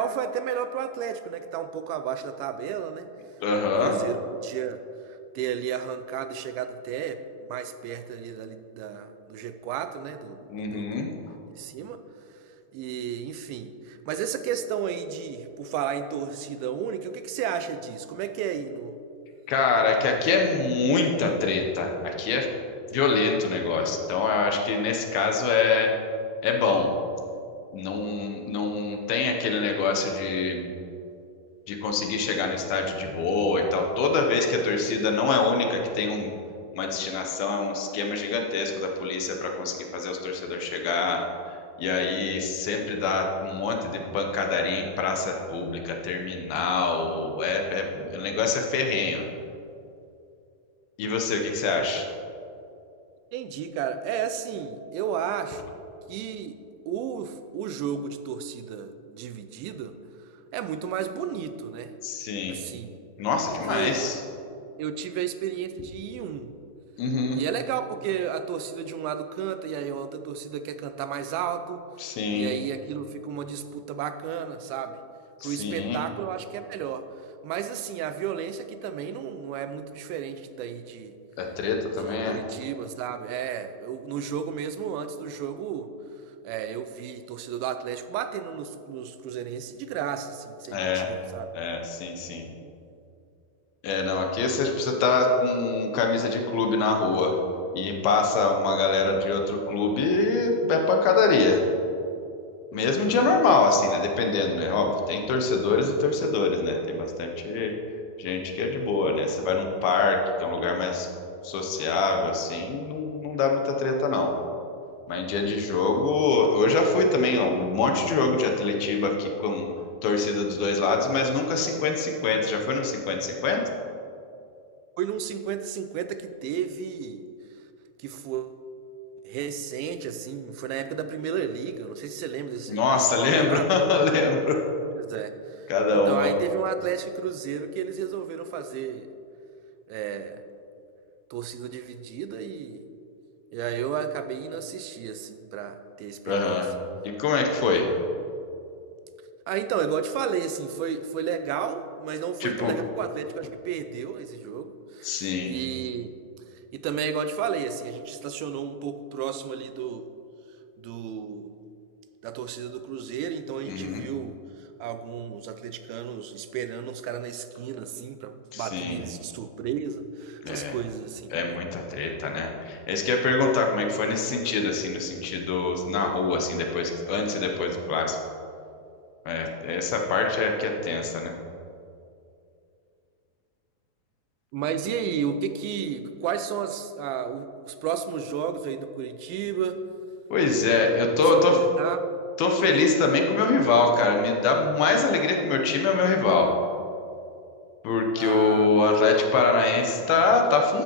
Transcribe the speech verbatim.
Foi até melhor pro Atlético, né? Que tá um pouco abaixo da tabela, né? Uhum. Tinha ter ali arrancado e chegado até mais perto ali da, da, do G quatro, né? Do, uhum. do, de cima. E, enfim. Mas essa questão aí de, por falar em torcida única, o que, que você acha disso? Como é que é aí no... Cara, que aqui é muita treta. Aqui é violento o negócio. Então eu acho que nesse caso é, é bom. Não, não tem aquele negócio de, de conseguir chegar no estádio de boa e tal. Toda vez que a torcida não é única, que tem um, uma destinação, é um esquema gigantesco da polícia para conseguir fazer os torcedores chegar. E aí sempre dá um monte de pancadaria em praça pública, terminal. É, é, o negócio é ferrenho. E você, o que, que você acha? Entendi, cara. É assim, eu acho que o, o jogo de torcida dividida é muito mais bonito, né? Sim. Assim, nossa, demais. Eu tive a experiência de ir em um. Uhum. E é legal porque a torcida de um lado canta e aí a outra torcida quer cantar mais alto. Sim. E aí aquilo fica uma disputa bacana, sabe? Pro Sim. espetáculo eu acho que é melhor. Mas assim, a violência aqui também não, não é muito diferente daí de... É treta também, é? Curitiba, sabe? É, eu, no jogo mesmo, antes do jogo, é, eu vi torcedor do Atlético batendo nos, nos cruzeirenses de graça, assim, sem é, motivo, sabe? É, sim, sim. É, não, aqui você, você tá com camisa de clube na rua e passa uma galera de outro clube e é pancadaria. Mesmo dia normal, assim, né? Dependendo, né? Óbvio, tem torcedores e torcedores, né? Tem bastante gente que é de boa, né? Você vai num parque, que é um lugar mais sociável, assim, não, não dá muita treta, não. Mas em dia de jogo, eu já fui também, ó, um monte de jogo de Atletiba aqui com torcida dos dois lados, mas nunca cinquenta a cinquenta. Já foi no cinquenta a cinquenta? Foi num cinquenta a cinquenta que teve, que foi recente, assim, foi na época da Primeira Liga, não sei se você lembra desse. Nossa, lembro, lembro. Pois é. Cada um. Então aí teve um Atlético e Cruzeiro que eles resolveram fazer é, torcida dividida e, e aí eu acabei indo assistir, assim, pra ter experiência. Uhum. E como é que foi? Ah, então, igual eu te falei, assim, foi, foi legal, mas não foi tipo... legal porque o Atlético acho que perdeu esse jogo. Sim. E... E também, igual eu te falei, assim, a gente estacionou um pouco próximo ali do, do, da torcida do Cruzeiro, então a gente uhum. viu alguns atleticanos esperando os caras na esquina, assim, pra bater de surpresa, essas é, coisas, assim. É muita treta, né? É isso que eu ia perguntar, como é que foi nesse sentido, assim, no sentido na rua, assim, depois, antes e depois do clássico. É, essa parte é que é tensa, né? Mas e aí, o que que, quais são as, ah, os próximos jogos aí do Curitiba? Pois é, eu tô, tô, tô feliz também com o meu rival, cara. Me dá mais alegria que o meu time é o meu rival. Porque o Atlético Paranaense tá, tá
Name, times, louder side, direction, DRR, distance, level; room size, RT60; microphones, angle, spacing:
voice 1, 0.0-3.1 3.8-7.2 7.5-11.0 11.5-12.0 12.7-19.0 53.3-55.7 56.1-56.6 56.9-59.9 60.5-61.9 62.5-63.0 63.7-64.1 64.8-66.5 67.3-71.9 72.3-75.0 75.4-77.1 77.4-81.2 82.0-85.9 86.4-91.5 92.4-92.7 125.0-127.3 128.0-128.6 129.3-132.8 133.2-133.7 134.9-135.7 135.9-139.1 139.9-140.4 141.3-142.8 143.5-146.7 149.5-156.2 156.7-160.1 160.8-161.5 162.2-164.3 164.8-171.3 184.5-189.8 191.3-192.1 198.2-198.7, right 8 dB, 90° right, 10 dB, 2.4 m, -32 dB
voice 2, 3.4-4.0 10.5-11.1 19.5-22.5 22.9-26.0 26.4-26.9 27.7-30.7 31.7-36.3 36.8-41.2 41.5-49.2 51.0-52.1 62.0-62.6 63.2-64.2 67.0-67.4 72.0-72.5 75.4-76.0 81.4-82.4 90.7-91.1 91.5-92.5 93.8-97.3 97.7-101.6 102.7-107.7 108.2-111.1 111.4-114.3 115.1-119.7 120.0-123.6 132.7-134.6 135.7-136.3 146.3-146.7 147.0-147.9 152.4-152.7 155.0-155.6 163.7-164.0 168.5-169.0 170.4-170.8 171.3-178.2 179.3-181.3 190.3-191.6 192.4-196.6 197.8-200.8, left 4 dB, 90° left, 3 dB, 2.8 m, -24 dB
12.5 x 7.8 x 3.0 m, 2.6 s
omnidirectional pair, 4.2 m